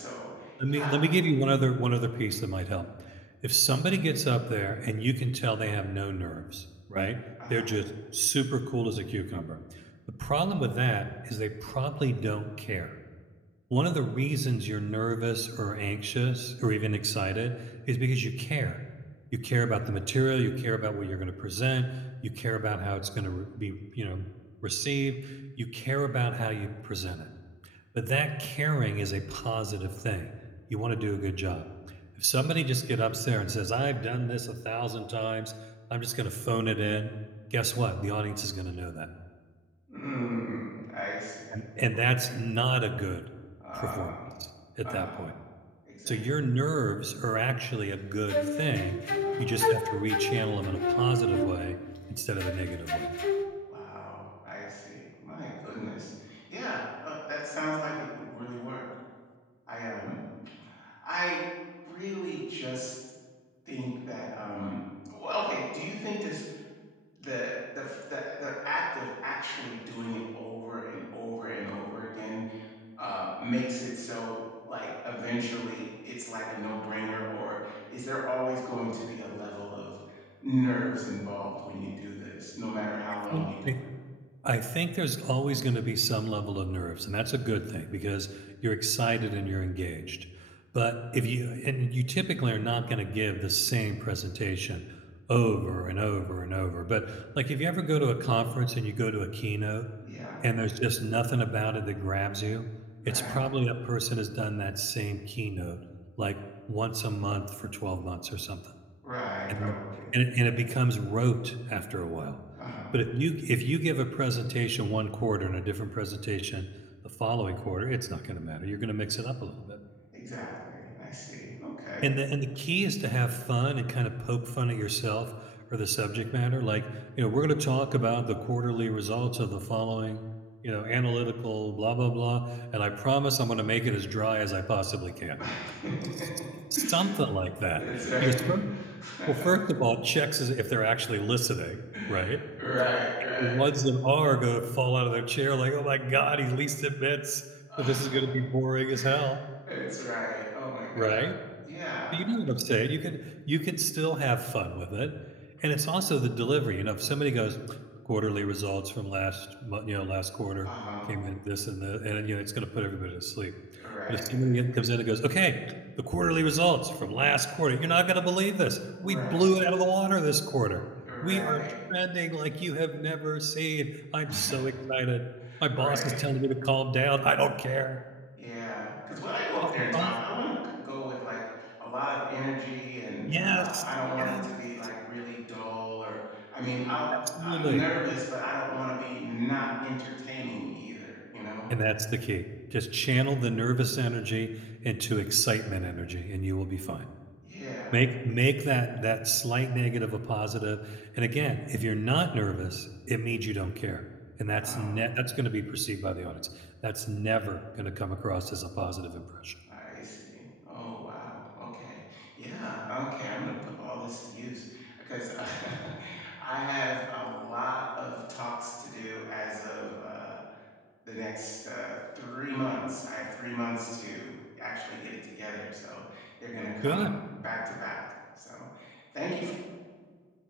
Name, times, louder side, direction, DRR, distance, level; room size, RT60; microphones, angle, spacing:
voice 1, 0.0-1.0 7.4-7.7 39.9-41.6 41.9-42.4 43.6-44.3 44.8-45.2 45.9-46.2 49.2-49.6 53.7-58.8 59.7-61.4 61.8-63.0 63.7-64.8 65.1-66.6 67.2-72.7 73.0-74.4 74.7-83.9 100.0-100.4 103.0-103.4 109.0-110.1 110.5-110.6 112.6-112.9 120.1-122.1 135.4-136.3 136.7-137.1 137.7-139.5 141.9-142.3 142.6-143.6 147.7-148.2 148.9-149.2 149.7-151.3 151.7-152.2 160.6-161.1 163.7-164.8 169.0-169.5 171.1-171.7 174.3-174.6 175.4-176.2 178.4-187.1 187.4-191.7 197.4-198.0 204.6-204.9 209.7-220.6 221.1-227.1 227.4-228.0 228.4-229.5, equal, 15° left, -7 dB, 3.7 m, -36 dB
voice 2, 0.6-7.2 7.5-7.8 8.1-9.8 10.2-13.0 13.7-18.8 19.3-24.3 24.6-27.3 27.9-30.3 30.7-31.6 32.2-37.1 37.5-39.1 41.5-43.2 43.7-44.1 44.8-45.3 46.1-51.8 52.2-53.1 83.3-83.7 84.4-95.0 95.3-99.9 100.4-102.6 103.1-105.8 106.2-106.4 106.7-108.6 109.5-109.7 110.1-112.4 112.9-116.7 117.2-119.8 122.0-130.2 130.6-135.4 136.9-138.6 139.3-141.8 142.1-142.4 143.4-147.4 147.8-149.4 151.0-151.3 152.1-155.1 155.6-157.8 158.1-160.7 161.1-163.8 164.1-165.6 166.0-170.8 171.2-171.6 171.9-175.2 175.6-178.0 179.9-180.2 183.3-183.8 184.2-184.5 187.4-187.8 191.7-192.4 192.7-197.1 197.9-204.0 204.4-209.5 226.8-227.1, right 3 dB, 35° right, 8 dB, 0.5 m, -29 dB
sound 1, 48.3-52.0 52.4-53.4, left 1 dB, 45° left, 0.7 m, -30 dB
10.0 x 9.1 x 5.5 m, 1.5 s
head